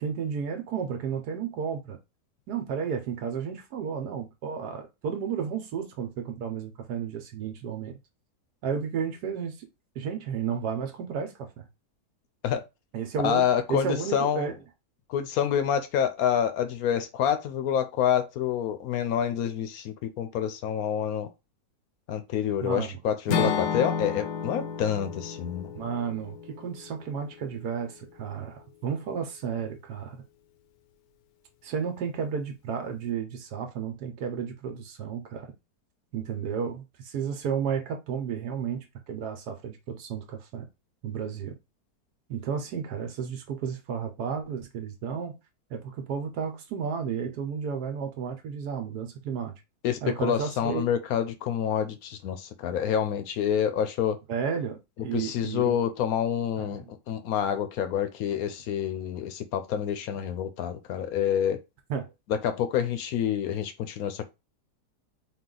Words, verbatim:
Quem tem dinheiro compra, quem não tem não compra. Não, peraí, aqui em casa a gente falou, não, ó, todo mundo levou um susto quando foi comprar o mesmo café no dia seguinte do aumento. Aí o que, que a gente fez? A gente, gente, a gente não vai mais comprar esse café. Esse é o, a esse condição, é o único... condição climática adversa quatro vírgula quatro menor em dois mil e vinte e cinco em comparação ao ano anterior. Mano, eu acho que quatro vírgula quatro é, é, não é tanto assim. Mano, que condição climática adversa, cara. Vamos falar sério, cara. Isso aí não tem quebra de, pra... de, de safra, não tem quebra de produção, cara. Entendeu? Precisa ser uma hecatombe realmente para quebrar a safra de produção do café no Brasil. Então, assim, cara, essas desculpas esfarrapadas que eles dão é porque o povo tá acostumado. E aí todo mundo já vai no automático e diz, ah, mudança climática. Especulação no mercado de commodities. Nossa, cara, realmente, eu acho... Velho... Eu e, preciso e... tomar um, uma água aqui agora, que esse, esse papo tá me deixando revoltado, cara. É, daqui a pouco a gente, a gente continua essa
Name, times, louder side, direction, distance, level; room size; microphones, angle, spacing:
voice 1, 0.0-2.0 2.5-8.0 8.6-9.7 10.0-11.7 12.9-14.5 22.6-23.0 23.3-23.6 25.7-30.2 31.6-35.5 36.1-40.7 41.0-41.6 42.3-45.3 45.7-49.5 50.0-50.8 54.3-55.9 56.6-56.9 61.9-62.1, right 7 dB, 80° right, 1.3 m, -32 dB
voice 2, 13.2-14.5 15.1-21.3 22.1-25.7 49.8-54.2 55.1-61.6 62.3-64.3, left 9 dB, 70° left, 1.0 m, -27 dB
Acoustic guitar / Strum, 23.3-27.4, left 7 dB, 90° left, 1.2 m, -32 dB
4.1 x 2.4 x 3.8 m
omnidirectional pair, 1.7 m